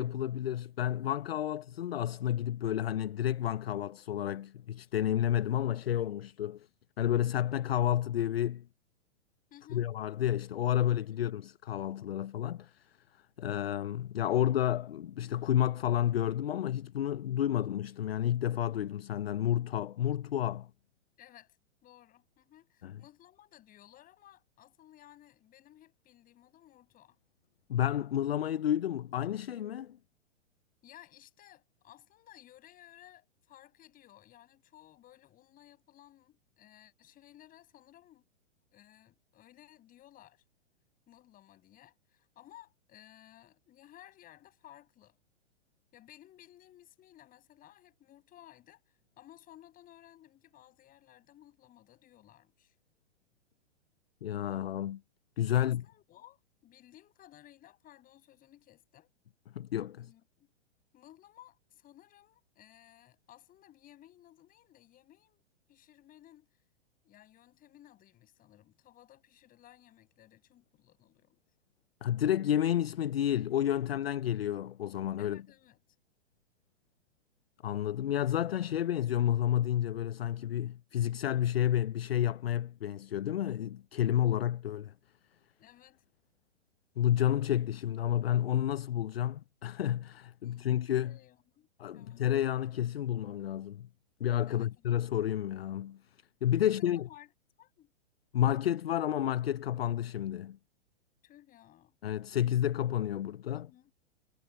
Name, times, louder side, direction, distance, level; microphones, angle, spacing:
voice 1, 0.0-6.7 7.0-8.7 9.7-12.8 13.4-20.7 22.8-23.0 27.7-30.0 54.2-55.0 55.4-55.8 59.5-60.1 72.0-75.4 77.6-84.9 87.0-91.2 91.8-93.9 94.2-96.0 96.4-97.1 98.3-100.6 102.0-103.7, left 11 dB, 55° left, 0.8 m, -30 dB
voice 2, 9.5-9.9 17.6-17.7 21.2-21.6 21.8-27.2 30.8-38.3 38.7-40.4 41.1-45.2 45.9-52.8 55.6-59.1 60.0-60.5 60.9-66.5 67.0-71.4 75.2-75.8 85.6-86.0 90.4-91.7 91.9-92.2 94.5-94.9 96.6-97.3 97.6-97.9 101.2-102.0 103.5-103.9, left 13 dB, 25° left, 7.2 m, -58 dB
figure-of-eight pair, 110°, 35 cm